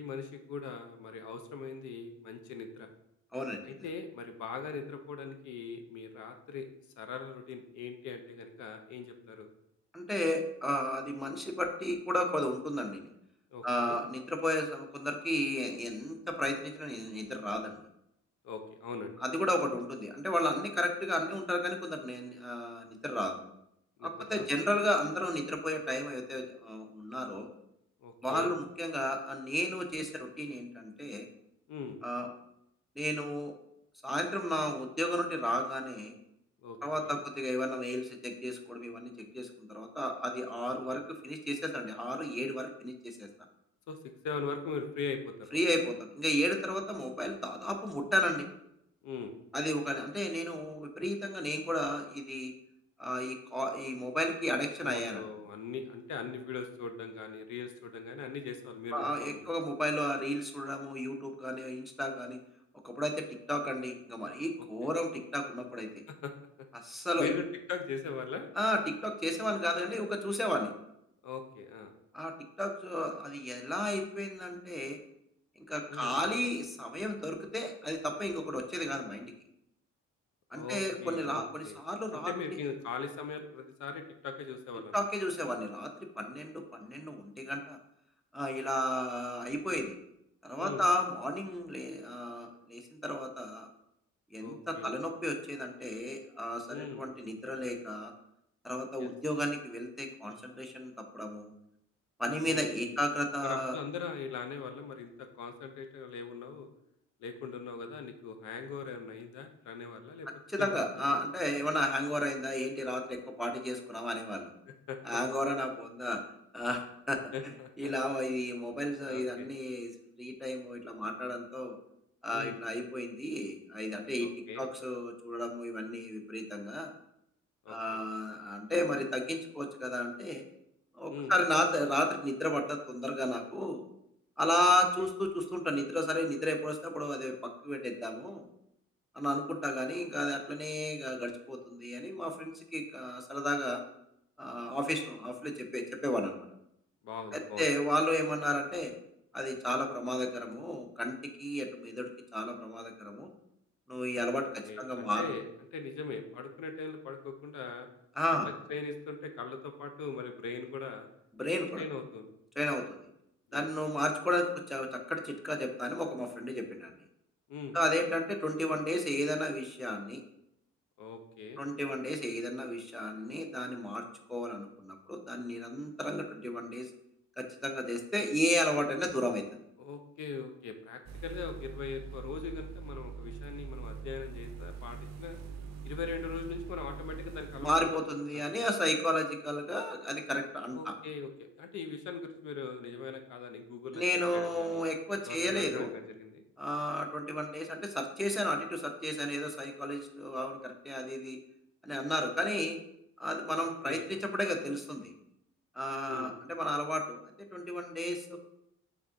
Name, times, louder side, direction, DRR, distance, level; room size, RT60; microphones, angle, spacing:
voice 1, 0.0-2.9 3.6-6.7 7.0-9.5 13.5-14.0 18.4-19.2 24.0-24.5 28.0-28.5 31.7-32.0 36.6-37.2 40.9-41.0 43.9-44.0 44.2-45.6 49.0-49.3 54.8-59.5 64.6-64.9 66.2-66.3 67.2-68.5 71.2-71.9 75.9-76.1 80.5-81.8 82.1-85.0 90.6-90.8 94.4-94.9 96.7-97.1 99.0-99.1 102.4-103.0 103.4-106.7 107.2-110.3 110.6-111.2 114.9-115.0 117.3-117.9 119.1-119.5 122.3-122.6 124.2-124.7 127.6-128.0 131.1-131.3 134.6-135.1 147.0-147.7 154.3-157.9 158.3-161.1 161.8-162.3 163.5-163.6 167.5-167.8 171.0-171.6 179.8-185.4 185.8-187.9 188.3-188.4 190.7-194.8 195.2-196.4 203.9-204.1 206.1-206.3, left 5 dB, 75° left, 7 dB, 0.5 m, -41 dB
voice 2, 3.3-3.7 9.9-13.1 13.6-17.8 19.2-23.4 24.0-27.5 28.2-31.3 32.0-32.3 33.0-33.5 34.0-36.1 36.8-43.3 45.5-48.5 49.5-52.5 53.0-55.2 58.9-62.4 62.8-66.0 66.8-67.3 68.6-70.7 72.1-75.0 75.7-79.3 80.5-82.3 84.9-85.9 86.2-87.8 88.3-89.9 90.4-93.7 94.3-98.1 98.6-101.5 102.2-103.8 110.5-114.5 115.0-116.2 116.5-117.2 117.8-121.8 122.2-124.3 124.6-126.9 127.7-130.4 130.9-133.8 134.4-138.4 139.1-143.8 144.4-146.4 147.3-148.9 149.3-153.3 153.9-155.3 158.2-158.5 161.4-161.8 162.6-163.0 163.5-166.9 167.7-170.2 171.6-174.0 174.3-176.9 177.4-179.5 187.6-190.9 193.9-195.9 196.6-201.4 201.8-202.8 203.2-205.1 205.8-207.2 207.5-208.4, left 1 dB, ahead, 3 dB, 0.5 m, -33 dB
sound 1, 181.1-187.9, right 6 dB, 60° right, 0.5 m, -43 dB
3.4 x 2.4 x 3.6 m, 0.76 s
cardioid pair, 90°, 30 cm